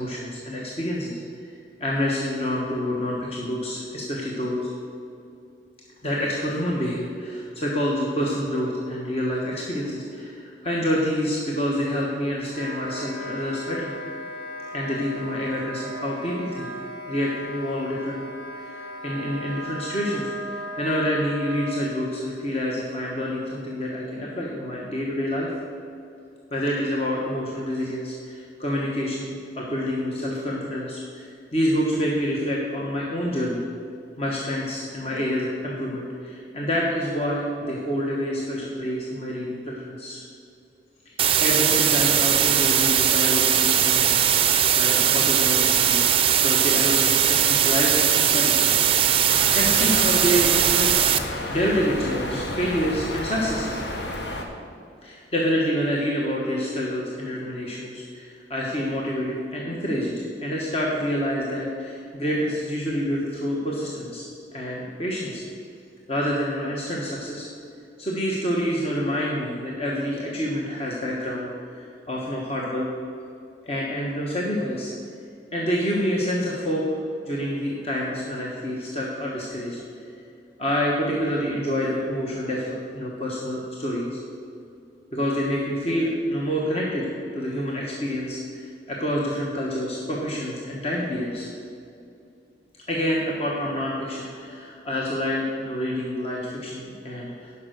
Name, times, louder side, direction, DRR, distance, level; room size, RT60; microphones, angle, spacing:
voice 1, 0.0-1.5 1.8-4.7 6.0-13.9 14.7-16.7 17.1-18.2 18.6-25.5 26.5-33.6 34.2-40.2 41.0-44.2 44.8-46.1 46.4-48.9 49.2-53.8 55.0-64.2 64.5-65.4 66.1-67.5 68.0-72.8 73.6-74.9 75.5-79.8 80.6-84.2 85.1-91.5 92.9-97.5, equal, 35° left, -3 dB, 1.1 m, -27 dB
Wind instrument woodwind instrument, 12.5-21.8, equal, 55° left, 1.8 m, -37 dB
sound 1, 41.2-51.2, right 9 dB, 30° right, 0.5 m, -20 dB
sound 2, 49.3-54.4, left 1 dB, 75° left, 1.1 m, -31 dB
10.5 x 5.6 x 6.4 m, 2.6 s
head